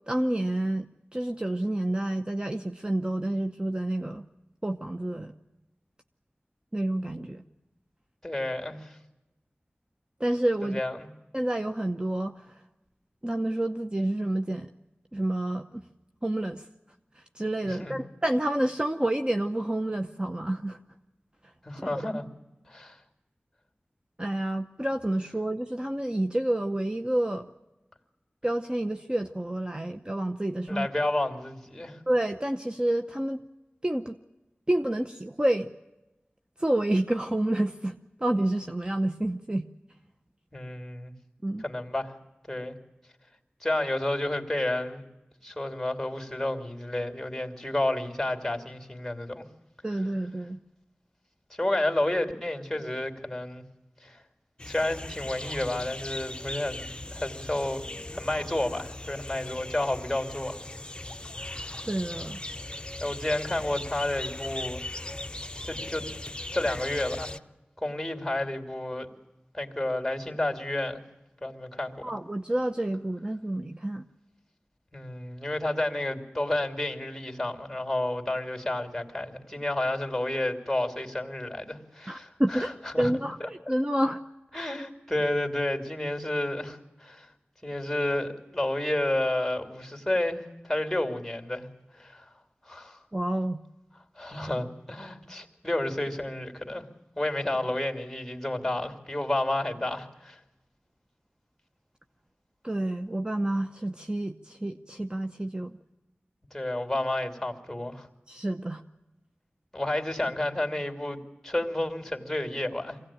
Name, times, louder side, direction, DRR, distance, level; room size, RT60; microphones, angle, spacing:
voice 1, 0.1-4.3 4.6-5.3 6.7-7.4 10.2-10.8 11.3-12.6 13.2-14.7 15.1-15.8 16.2-16.7 17.1-20.8 21.8-22.0 24.2-27.5 28.4-30.9 32.1-33.4 33.8-34.2 34.7-35.7 36.6-39.7 41.4-41.6 49.8-50.6 61.8-62.4 72.0-74.1 82.1-84.2 84.5-84.7 93.1-93.6 102.6-105.8 108.3-108.8, right 1 dB, 25° right, 6 dB, 0.8 m, -29 dB
voice 2, 8.2-9.0 10.6-11.1 17.8-18.0 21.6-22.2 22.7-23.0 30.7-32.0 40.5-41.1 41.6-42.1 42.4-42.7 43.6-45.0 45.4-49.4 51.5-53.6 54.0-54.2 54.6-60.6 63.0-64.8 65.6-66.1 66.5-67.3 67.8-69.1 69.5-71.0 71.4-72.1 74.9-83.1 84.5-87.3 87.6-91.7 91.9-92.2 92.6-93.0 94.2-96.9 97.2-100.4 106.5-108.1 109.7-113.0, left 1 dB, 10° left, 5 dB, 2.9 m, -31 dB
sound 1, 54.6-67.4, left 1 dB, 25° left, 0.7 m, -39 dB
23.0 x 16.5 x 8.9 m, 1.0 s
wide cardioid pair, 55°, 4 cm